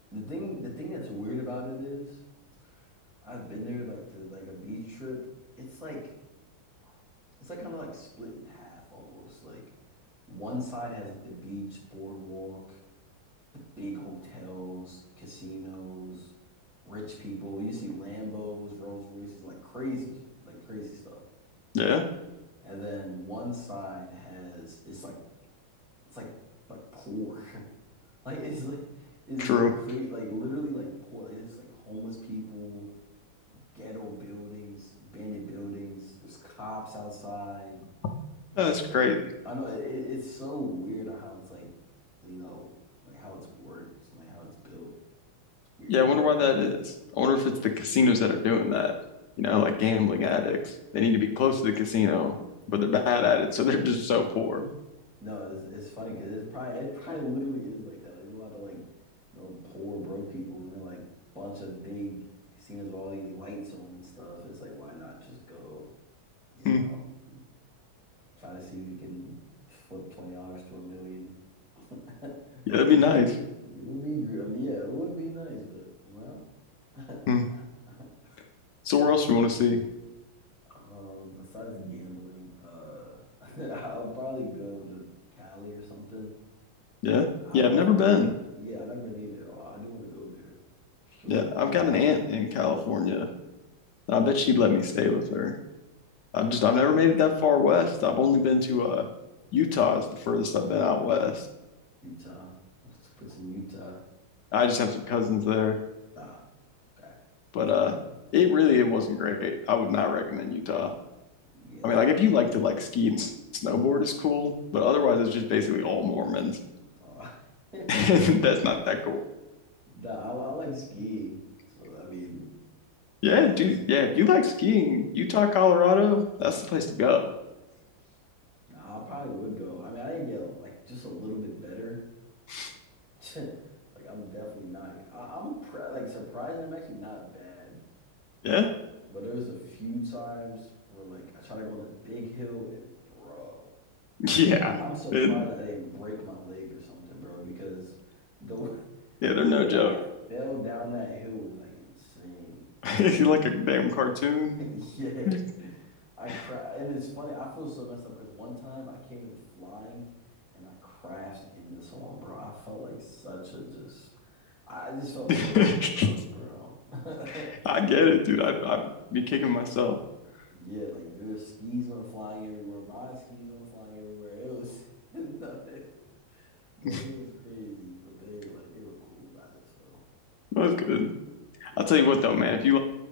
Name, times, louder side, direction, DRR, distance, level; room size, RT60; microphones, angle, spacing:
voice 1, 0.1-2.2 2.6-2.7 3.2-5.2 5.6-6.0 6.8-7.0 7.4-9.6 10.3-12.8 13.8-16.3 16.8-21.2 22.6-25.2 26.1-26.3 26.7-27.6 28.2-32.9 33.7-37.8 38.9-39.0 39.4-41.7 42.2-42.7 43.0-44.9 45.8-46.1 55.2-58.8 59.3-61.0 61.3-62.2 62.6-65.8 66.5-67.4 68.4-69.4 69.7-71.3 71.7-72.7 73.7-76.4 76.9-78.5 80.7-85.0 85.4-86.3 87.4-88.0 88.6-90.5 91.1-91.5 96.6-96.7 102.0-102.5 102.8-104.0 106.2-106.4 107.0-107.2 111.6-112.2 117.0-117.5 117.7-117.9 120.0-121.4 121.8-122.5 123.2-123.8 128.7-132.0 133.2-133.5 133.9-137.8 139.1-143.6 144.8-147.9 148.4-148.8 149.4-150.0 150.3-152.7 154.6-155.3 155.6-160.0 160.5-165.7 166.0-167.5 167.8-168.1 170.5-175.8 176.3-180.0 181.7-181.9, left 1 dB, ahead, -5 dB, 1.9 m, -39 dB
voice 2, 29.4-29.7 38.0-38.1 38.6-39.2 45.9-48.9 49.4-52.4 52.7-54.7 66.6-66.8 72.7-73.4 77.3-77.4 78.8-79.8 87.0-87.3 87.5-88.3 91.3-93.3 94.1-95.5 96.3-99.1 99.5-101.5 104.5-105.8 107.5-108.0 108.3-110.9 111.8-116.6 117.9-119.2 123.2-127.3 132.5-132.7 138.4-138.7 144.2-144.8 145.1-145.4 149.2-149.9 152.8-154.6 155.3-155.4 156.3-156.4 165.3-166.1 167.3-170.0 176.8-177.0 180.5-181.1 181.6-182.8, left 6 dB, 70° left, 5 dB, 1.0 m, -24 dB
9.3 x 4.8 x 3.3 m, 1.0 s
omnidirectional pair, 2.3 m